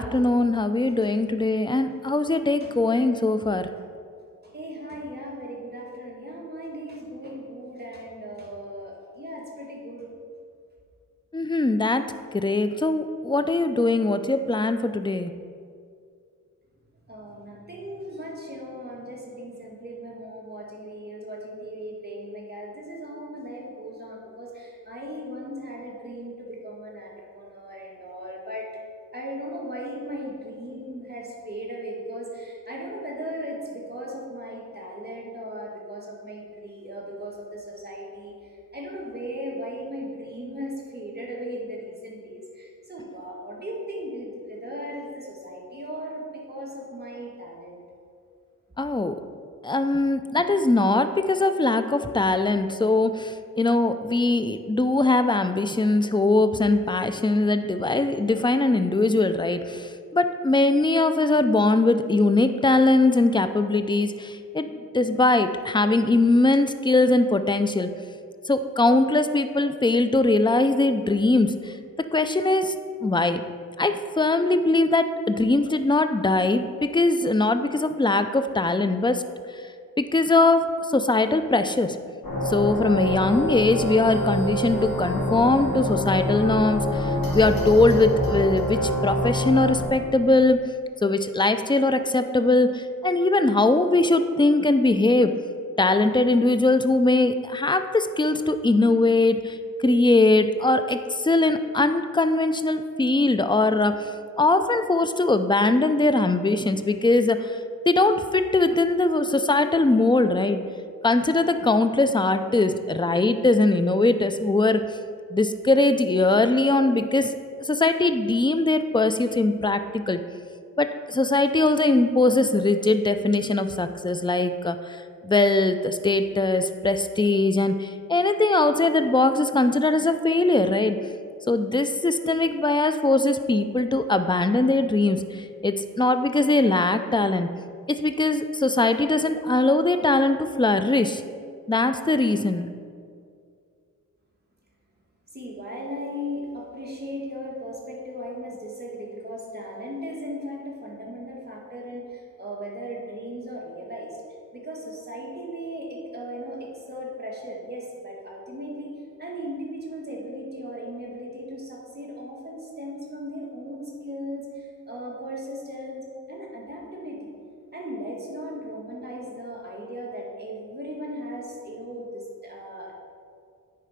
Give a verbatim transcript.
Afternoon, how are you doing today? And how's your day going so far? Hey, hi, yeah, very good afternoon. Yeah, my day is going good and uh, yeah, it's pretty good. Mm-hmm, that's great. So, what are you doing? What's your plan for today? Uh, nothing much, you know. I'm just sitting simply in my home, watching reels, watching T V, playing with my cats. This is how my life goes on because I once had a dream to become an entrepreneur and all, but I don't know why my dream has faded away because I don't know whether it's because of my talent or because of my dream, uh, because of the society. I don't know where why my dream has faded away in the recent days. So, uh, what do you think? It- Whether it's the society or because of my talent? Oh, um, that is not because of lack of talent. So, you know, we do have ambitions, hopes, and passions that divide, define an individual, right? But many of us are born with unique talents and capabilities, yet, despite having immense skills and potential. So, countless people fail to realize their dreams. The question is why? I firmly believe that dreams did not die because not because of lack of talent, but because of societal pressures. So, from a young age, we are conditioned to conform to societal norms. We are told with, with which profession are respectable, so which lifestyle are acceptable, and even how we should think and behave. Talented individuals who may have the skills to innovate, create, or excel in unconventional field are uh, often forced to abandon their ambitions because uh, they don't fit within the societal mold, right? Consider the countless artists, writers, and innovators who were discouraged early on because society deemed their pursuits impractical. But society also imposes rigid definition of success like uh, wealth, status, prestige, and anything outside that box is considered as a failure, right? So this systemic bias forces people to abandon their dreams. It's not because they lack talent, it's because society doesn't allow their talent to flourish. That's the reason. See, while I appreciate your perspective, I must disagree because talent is, in fact, a fundamental factor in uh, whether dreams are realized. Because society may, ex- uh, you know, exert pressure, yes, but ultimately, an individual's ability or inability to succeed often stems from their own skills, uh, persistence, and adaptability. And let's not romanticize the idea that everyone has, you know, this. Uh,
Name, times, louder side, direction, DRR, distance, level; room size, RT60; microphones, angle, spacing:
voice 1, 0.0-3.7 11.3-12.0 12.3-15.3 48.8-49.1 49.6-64.7 64.9-67.9 68.5-71.7 72.1-72.7 73.0-73.4 73.8-79.2 80.0-82.0 82.5-90.6 91.0-95.3 95.8-99.6 99.8-104.1 104.4-107.6 107.9-110.6 111.0-114.8 115.3-117.4 117.7-120.2 120.8-125.0 125.2-131.0 131.5-137.5 138.0-141.2 141.7-142.7, left 2 dB, 15° left, 10 dB, 0.4 m, -21 dB
voice 2, 4.4-10.1 17.1-28.7 29.1-38.4 38.7-47.8 145.3-154.1 154.5-158.9 159.2-167.3 167.7-172.9, equal, 30° right, -3 dB, 2.0 m, -37 dB
sound 1, 82.2-89.8, equal, 85° left, 1.8 m, -26 dB
9.9 x 4.4 x 5.1 m, 2.2 s
wide cardioid pair, 50°, 34 cm